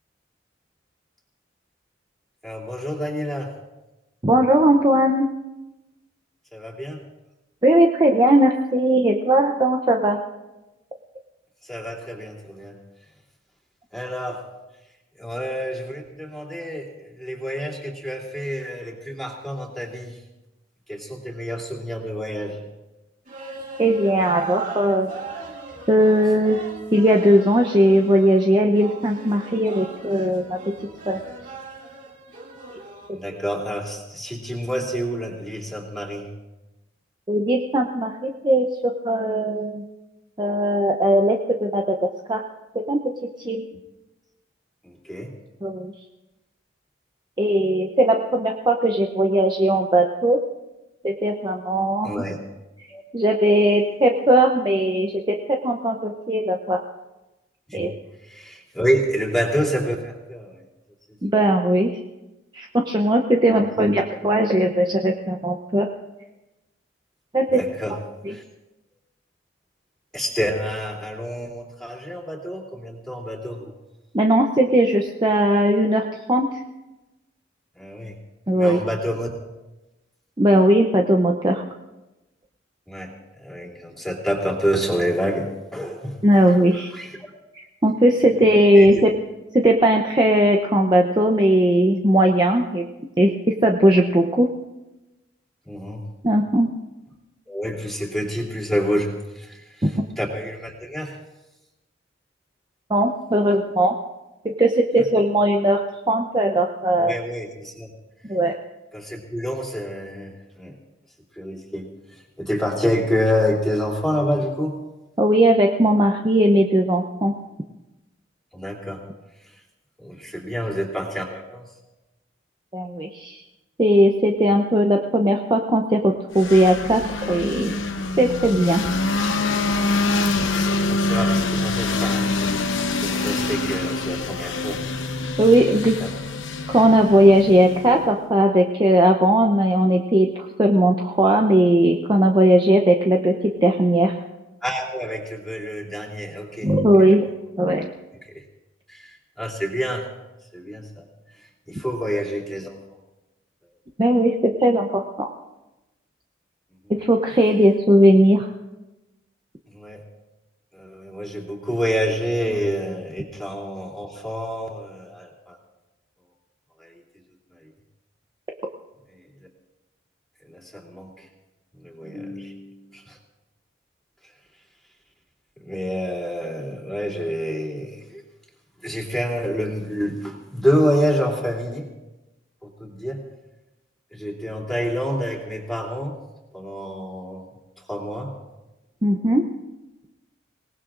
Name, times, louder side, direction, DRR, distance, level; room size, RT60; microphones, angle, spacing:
voice 1, 2.4-3.5 6.5-7.0 11.6-12.8 13.9-14.5 15.2-20.2 20.9-22.6 33.1-36.3 44.8-45.3 52.0-52.4 52.9-53.0 57.7-57.8 58.2-60.6 63.8-63.9 67.5-68.0 68.3-68.4 70.1-73.6 77.8-78.2 78.5-79.3 82.9-86.2 86.7-87.2 88.7-89.0 95.6-96.0 97.5-101.2 107.0-107.9 108.9-110.8 111.4-114.8 116.0-116.1 118.5-119.0 120.0-121.7 130.5-132.5 133.0-134.8 136.0-136.1 144.6-146.7 147.0-147.2 148.3-148.4 148.9-150.1 150.5-151.0 151.7-152.8 159.7-160.0 160.7-165.6 166.8-166.9 167.6-167.7 169.1-169.2 170.4-171.3 171.8-173.2 175.6-178.2 178.8-181.9 182.6-183.3 184.1-186.2 186.5-187.4 187.8-188.3, equal, ahead, -2 dB, 3.1 m, -28 dB
voice 2, 4.2-5.3 7.6-10.2 23.8-25.1 25.9-30.6 31.1-31.2 37.3-39.8 40.4-42.4 42.7-43.1 43.4-43.6 45.6-45.9 47.4-50.4 51.0-52.1 53.1-56.8 57.7-57.9 61.2-62.0 62.5-65.9 67.3-67.6 74.1-76.6 78.5-78.8 80.4-81.6 86.2-86.9 87.5-89.1 89.5-92.9 93.2-94.5 96.2-96.7 99.8-99.9 102.9-104.0 104.4-105.8 106.1-107.1 108.3-108.5 115.2-117.3 122.7-123.4 123.8-127.7 128.2-128.9 135.4-136.0 136.7-144.1 146.6-147.3 147.6-147.9 154.0-155.3 156.9-158.5 189.0-189.4, right 1 dB, 25° right, 2 dB, 0.7 m, -18 dB
sound 1, 23.3-33.1, right 4 dB, 40° right, 2.4 m, -37 dB
sound 2, 126.3-138.1, left 2 dB, 80° left, 1.0 m, -25 dB
26.0 x 18.5 x 2.6 m, 1.0 s
head